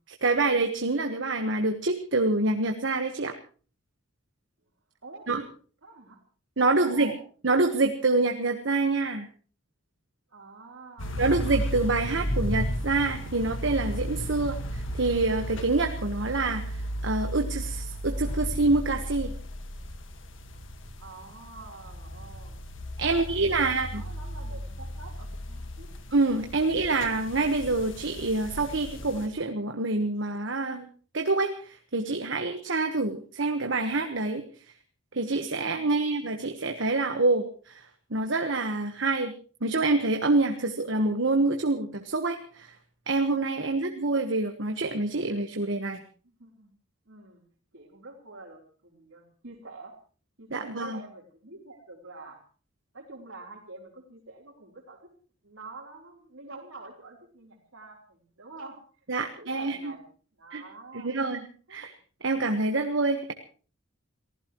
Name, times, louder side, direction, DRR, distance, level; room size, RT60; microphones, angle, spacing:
voice 1, 0.2-3.3 5.3-5.4 6.6-7.1 7.4-9.3 11.2-16.8 17.0-19.3 23.0-24.0 26.1-30.8 31.1-34.4 35.1-37.8 38.1-39.3 39.6-42.7 43.1-46.0 50.5-51.0 59.1-59.9 60.5-60.6 60.9-61.4 61.7-61.9 62.2-63.3, right 3 dB, 65° right, 5 dB, 1.3 m, -26 dB
voice 2, 5.8-6.2 6.7-7.2 10.3-11.4 21.0-22.6 23.0-25.9 35.7-36.1 40.6-40.8 46.2-46.7 47.1-47.4 47.7-49.9 50.4-52.4 52.9-55.1 55.4-58.8 59.2-60.0 60.4-61.4 61.7-62.0, right 3 dB, 85° right, 0 dB, 3.6 m, -47 dB
sound 1, 11.0-29.3, equal, 70° left, 1.7 m, -35 dB
29.5 x 15.5 x 3.1 m, 0.40 s
head